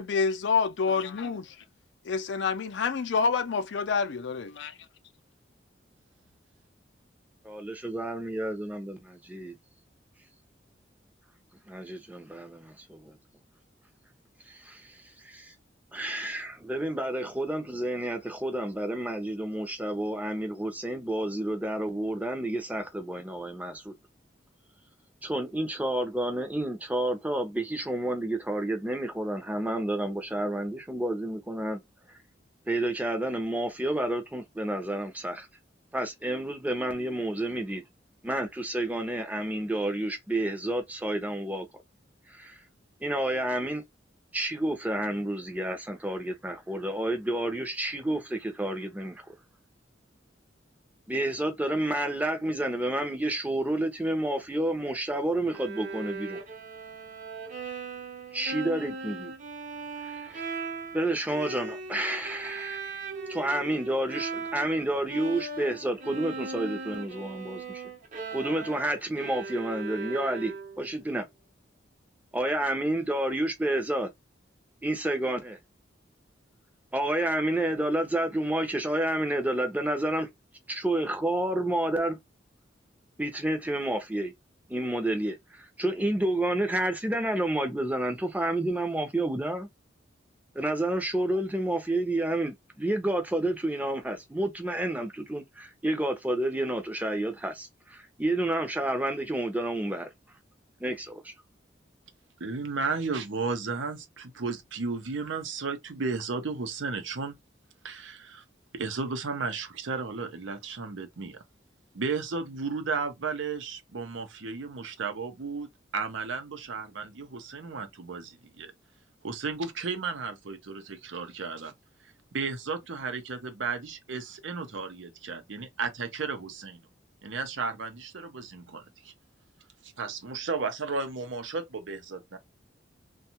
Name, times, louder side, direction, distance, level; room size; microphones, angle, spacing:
voice 1, 0.0-1.6 2.0-4.7, left 5 dB, 70° left, 0.5 m, -27 dB
voice 2, 7.4-9.6 11.7-13.1 14.5-15.5 15.9-23.9 25.2-31.8 32.7-35.5 35.9-37.8 38.2-41.7 42.3-42.6 43.0-43.8 44.3-49.3 51.1-56.4 58.3-59.3 60.0-60.5 60.9-62.9 63.3-67.8 68.3-71.3 72.3-74.1 74.8-75.6 76.9-80.3 80.7-82.2 83.2-84.3 84.7-89.7 90.6-100.1 100.8-101.3, right 1 dB, 10° right, 0.6 m, -30 dB
Bowed string instrument, 55.5-64.8 65.1-70.9, right 4 dB, 45° right, 0.8 m, -38 dB
voice 3, 102.4-107.4 107.8-108.4 108.7-111.4 111.9-118.7 119.2-121.7 122.3-126.9 127.2-129.1 129.8-132.4, right 4 dB, 90° right, 0.7 m, -34 dB
2.6 x 2.3 x 2.8 m
head